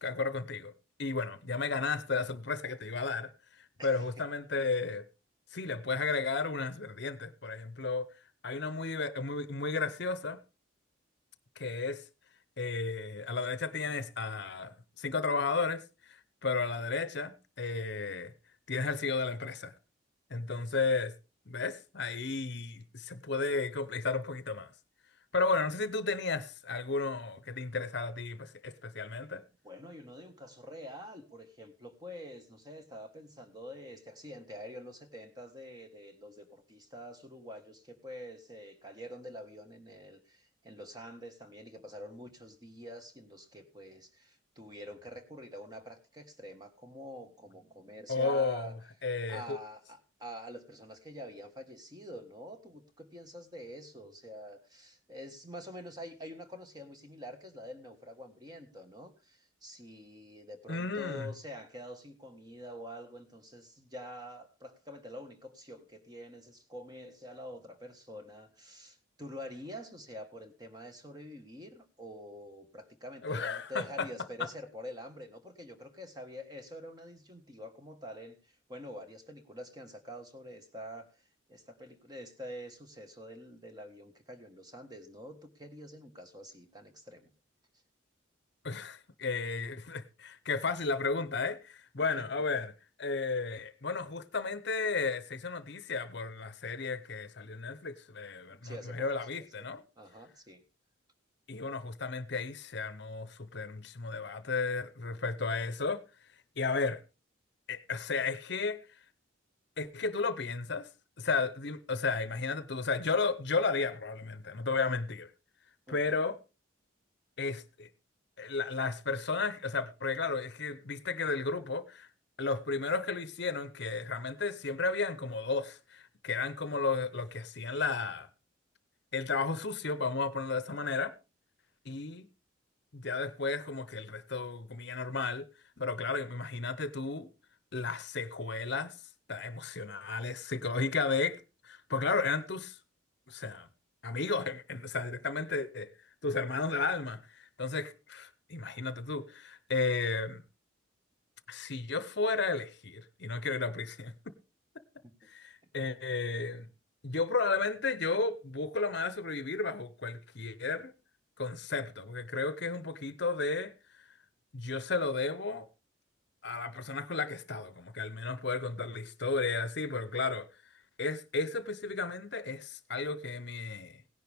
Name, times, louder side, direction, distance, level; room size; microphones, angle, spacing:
voice 1, 0.0-0.7 1.0-3.3 3.8-5.0 5.5-8.1 8.4-10.4 11.6-12.0 12.6-15.8 16.1-18.3 18.7-19.7 20.3-21.1 21.5-24.7 25.3-29.4 48.1-48.7 49.0-49.6 60.7-61.3 73.2-74.1 88.6-92.7 93.0-99.8 101.5-106.0 106.6-107.0 107.7-108.8 109.8-110.9 111.2-115.3 115.9-116.4 117.4-117.9 118.4-122.1 122.4-128.3 129.1-131.1 131.8-132.3 132.9-135.4 135.8-137.3 137.7-138.9 139.3-141.4 141.6-142.8 143.3-143.7 144.0-145.9 146.2-150.4 151.5-154.1 155.3-156.7 157.0-160.9 161.4-163.7 164.5-165.6 166.4-170.5 171.0-174.0, left 4 dB, 55° left, 0.8 m, -33 dB
voice 2, 29.6-48.8 49.3-87.3 92.0-92.1 98.5-100.6 115.9-116.2, equal, 20° right, 1.6 m, -47 dB
17.0 x 10.5 x 3.5 m
head